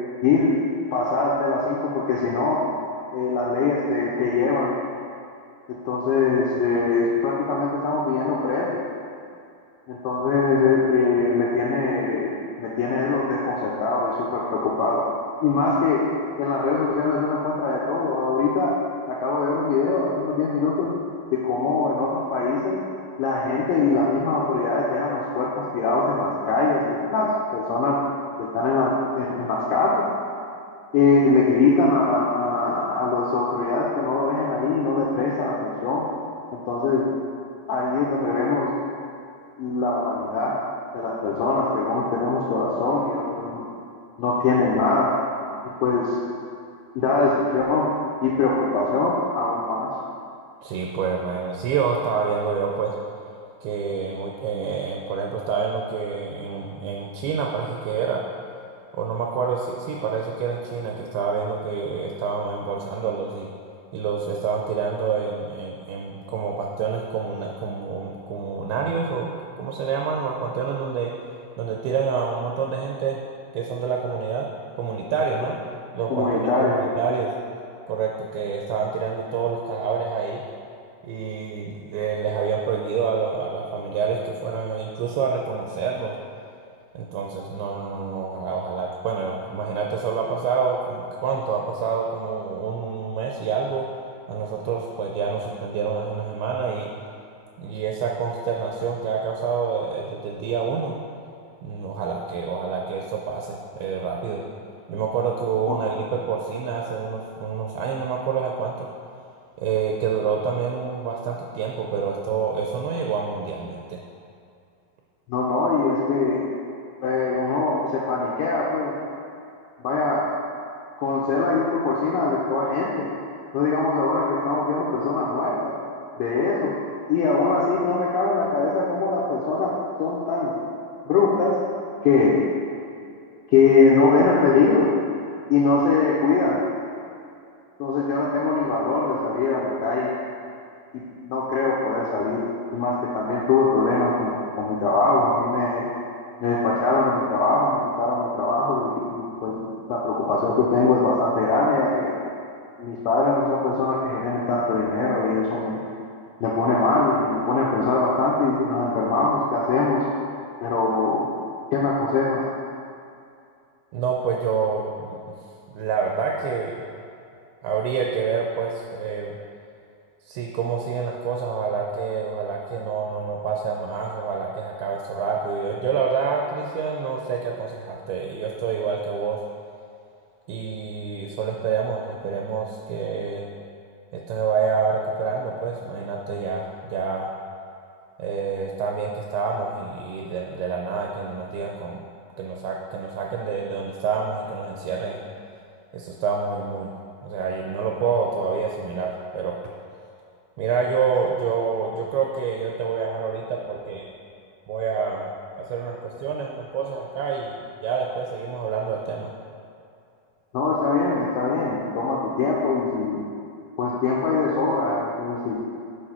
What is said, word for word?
ir, pasar de las cinco, porque si no, eh, las leyes te, te llevan. Entonces, eh, prácticamente estamos viviendo presos. Entonces, eh, me tiene, me tiene eso desconcertado y súper preocupado. Y más que, que en las redes sociales uno encuentra de todo. Ahorita acabo de ver un video hace unos diez minutos de cómo en otros países la gente y las mismas autoridades dejan los cuerpos tirados en las calles, las personas que están en, la, en, en las casas, eh, le gritan a, a, a las autoridades que no lo dejen ahí, no le prestan atención. Entonces, ahí es donde vemos la humanidad de las personas, que no tenemos corazón, que no, no tienen nada, y pues da decepción y preocupación aún más. Sí, pues sí, yo estaba viendo yo pues que, eh, por ejemplo, estaba viendo que en, en China parece que era, o no me acuerdo si sí, parece que era en China, que estaba viendo que estaban embolsándolos y, y los estaban tirando en, en, en como panteones comuna, como, comunarios, o ¿cómo se le llaman? Los panteones donde, donde tiran a un montón de gente que son de la comunidad, comunitarios, ¿no? Los comunitarios. comunitarios, correcto, que estaban tirando todos los cadáveres ahí y eh, les habían prohibido a los, a los familiares que fueran incluso a reconocerlos. Entonces, no, no, no, ojalá, bueno, imagínate, solo ha pasado, ¿cuánto? Ha pasado como un mes y algo. A nosotros pues ya nos suspendieron hace una semana y, y esa consternación que ha causado desde el día uno, ojalá que, ojalá que esto pase eh, rápido. Yo me acuerdo que hubo una gripe porcina hace unos, unos años, no me acuerdo de cuánto, eh, que duró también bastante tiempo, pero esto, eso no llegó a mundialmente. No, no, y es que eh, uno se paniquea, pues, vaya, con ser la gripe porcina de toda gente, no digamos ahora que estamos viendo personas muertas de eso, y aún así no me cabe en la cabeza cómo las personas son tan brutas que, que no ven el peligro y no se cuidan. Entonces yo no tengo ni valor de salir a la calle y no creo poder salir, y más que también tuve problemas con, con mi trabajo. A mí me, me despacharon en mi trabajo, me quitaron mi trabajo, y, y pues la preocupación que tengo es bastante grande. Mis padres no son personas que tienen tanto dinero y eso me, me pone mal, me pone a pensar bastante, y si nos enfermamos, ¿qué hacemos? Pero, ¿qué me aconsejas? No, pues yo, la verdad que habría que ver, pues, eh, si cómo siguen las cosas. Ojalá que, ojalá que no, no, no pase a más, ojalá que se acabe esto rápido. Yo, yo la verdad, Cristian, no sé qué aconsejarte. Yo estoy igual que vos y solo esperemos, esperemos que esto se vaya recuperando. Pues, imagínate, ya, ya eh, está bien que estábamos y, y de, de la nada que nos digan con, que nos, que nos saquen de, de donde estábamos y que nos encierren. Eso está muy, muy, o sea, no lo puedo todavía asimilar, pero mira, yo, yo, yo creo que yo te voy a dejar ahorita porque voy a hacer unas cuestiones, unas cosas acá, y ya después seguimos hablando del tema. No, está bien, está bien, toma tu tiempo, y si, pues tiempo hay de sobra, entonces,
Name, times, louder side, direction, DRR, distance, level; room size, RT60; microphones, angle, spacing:
voice 1, 0.2-0.5 0.9-2.6 3.1-4.7 5.9-8.8 9.9-15.0 15.4-16.0 16.4-18.8 19.1-20.9 21.3-22.8 23.2-28.0 28.4-30.1 30.9-36.0 36.5-37.1 37.7-38.8 39.6-40.5 40.9-43.7 44.2-45.1 45.8-46.2 47.0-47.9 48.2-49.9 76.1-76.8 115.3-116.4 117.0-118.9 119.8-120.2 121.0-123.1 123.5-125.8 126.2-126.7 127.1-130.6 131.1-131.6 132.0-132.4 133.5-134.9 135.5-136.6 137.8-140.1 140.9-142.4 142.7-145.9 146.4-152.1 152.8-155.8 156.4-160.1 160.6-161.3 161.7-162.4 210.5-213.2 213.8-215.6, left 4 dB, 80° left, -4 dB, 2.1 m, -22 dB
voice 2, 50.6-53.0 53.6-58.2 58.9-63.5 63.9-69.3 69.6-71.1 71.6-73.2 73.5-74.5 74.8-75.6 75.9-77.3 77.9-80.4 81.0-86.1 86.9-93.9 94.3-96.9 97.6-101.0 101.6-104.4 104.9-108.9 109.6-114.0 163.9-165.2 165.7-166.9 167.6-169.4 170.2-179.4 180.5-183.4 184.1-187.3 188.2-192.0 192.4-195.2 195.9-196.9 197.2-199.6 200.6-204.1 204.7-205.3 205.6-209.3, right 6 dB, 90° right, 0 dB, 2.5 m, -27 dB
6.7 x 4.8 x 4.3 m, 2.5 s
omnidirectional pair, 4.4 m